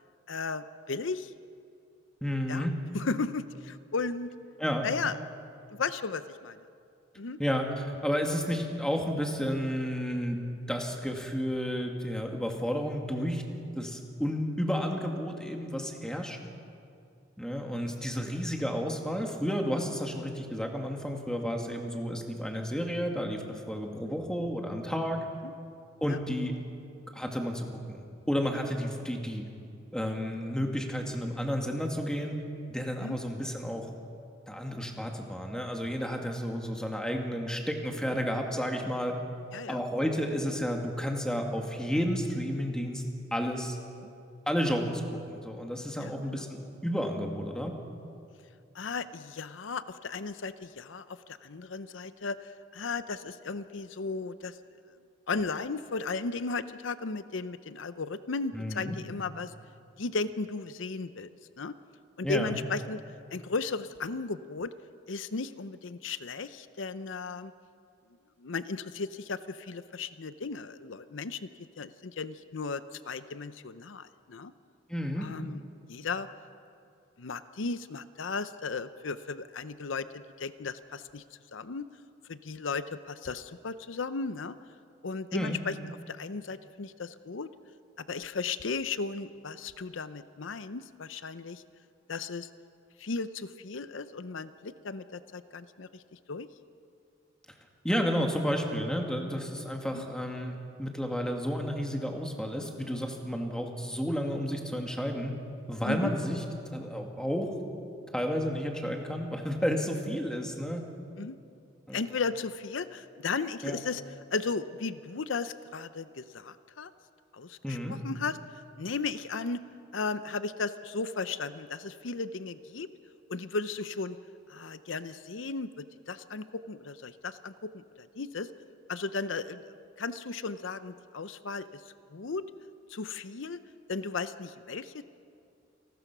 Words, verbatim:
Äh, will ich? Ja. Mhm. Und na ja, Ja. du weißt schon, was ich meine. Mhm. Ja, aber ist es nicht auch 'n bisschen das Gefühl der Überforderung durch das Un Überangebot eben, was herrscht, ne? Und diese riesige Auswahl. Früher du hast es ja schon richtig gesagt am Anfang, früher war es eben so, es lief eine Serie, da lief 'ne Folge pro Woche oder am Tag Mhm. Ja. und die hatte man zu gucken. Oder man hatte die f die die, ähm, Möglichkeit, zu 'nem anderen Sender zu gehen, der dann Mhm. aber so 'n bisschen auch 'ne andere Sparte war, ne? Also, jeder hat ja so so seine eigenen Steckenpferde gehabt, sage ich mal. Ja, ja. Aber heute ist es ja du kannst ja auf jedem Streamingdienst alles alle Genres gucken, so. Und das ist ja Ja. auch 'n bisschen Überangebot, oder? Ah, ja, auf der einen Seite ja, auf der anderen Seite, ah, das ist irgendwie so, dass, äh, online vor allen Dingen heutzutage mit den mit den Algorithmen, die zeigen dir Mhm. immer, was die denken, du sehen willst, ne? Und Ja. dementsprechend ein größeres Angebot ist nicht unbedingt schlecht, denn, ähm, man interessiert sich ja für viele verschiedene Dinge. Leu Menschen sind ja sind ja nicht nur zweidimensional, ne? Ähm, Mhm. jeder mag dies, mag das. Äh, für für einige Leute, die denken, das passt nicht zusammen. Für die Leute passt das super zusammen, ne? Und dementsprechend auf Mhm. der einen Seite finde ich das gut, aber ich verstehe schon, was du damit meinst. Wahrscheinlich, dass es viel zu viel ist und man blickt da mit der Zeit gar nicht mehr richtig durch? Ja, genau, zum Beispiel, ne? Da dass es Mhm. einfach, ähm, mittlerweile so eine riesige Auswahl ist. Wie du sagst, man braucht so lange, um sich zu entscheiden, weil man Mhm. sich dann au auch teilweise nicht entscheiden kann, weil weil's so viel ist, ne? Mhm. Ja. Entweder zu viel, dann i ist Ja. es also, wie du das grade gesagt hast, ausgesprochen Mhm. hast, nehme ich an, ähm, habe ich das so verstanden, dass es viele Dinge gibt und die würdest du schon, ah, gerne sehen. Würde dir das angucken oder soll ich das angucken oder dieses? Also, dann da, äh, kannst du schon sagen, die Auswahl ist gut, zu viel, denn du weißt nicht, welche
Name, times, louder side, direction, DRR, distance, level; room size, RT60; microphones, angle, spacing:
voice 1, 0.3-1.3 2.5-2.7 2.9-4.3 4.8-5.2 5.7-6.6 7.2-7.4 25.4-25.5 26.1-26.2 33.0-33.2 39.5-39.8 44.0-44.1 46.0-46.4 48.7-54.6 54.9-55.0 55.3-59.5 60.0-61.3 61.6-61.7 62.2-63.0 63.3-64.7 65.1-67.5 68.4-71.5 71.8-74.5 75.2-75.6 75.9-76.3 77.2-81.2 81.5-81.9 82.3-84.6 85.0-85.7 86.1-87.5 88.0-91.6 92.1-92.5 93.0-96.5 99.9-100.1 105.8-106.1 111.2-111.4 111.9-114.0 114.3-116.9 117.3-119.6 119.9-122.9 123.3-124.2 124.5-128.5 128.9-132.5 132.9-133.6 133.9-135.0, left 4 dB, 85° left, 13 dB, 0.7 m, -35 dB
voice 2, 2.2-2.7 4.6-4.9 7.4-10.4 10.7-13.4 13.8-16.4 17.4-25.2 26.0-26.5 27.1-29.4 29.9-32.4 32.7-33.9 34.5-39.2 39.7-43.0 43.3-43.8 44.5-45.0 45.3-47.7 58.5-59.0 62.2-62.6 74.9-75.3 85.3-85.6 97.8-105.3 105.7-106.4 106.7-107.5 108.1-110.8 111.9-112.0 113.6-113.8 117.6-117.9, equal, 5° left, 2 dB, 2.2 m, -31 dB
28.5 x 19.5 x 6.1 m, 2.5 s
head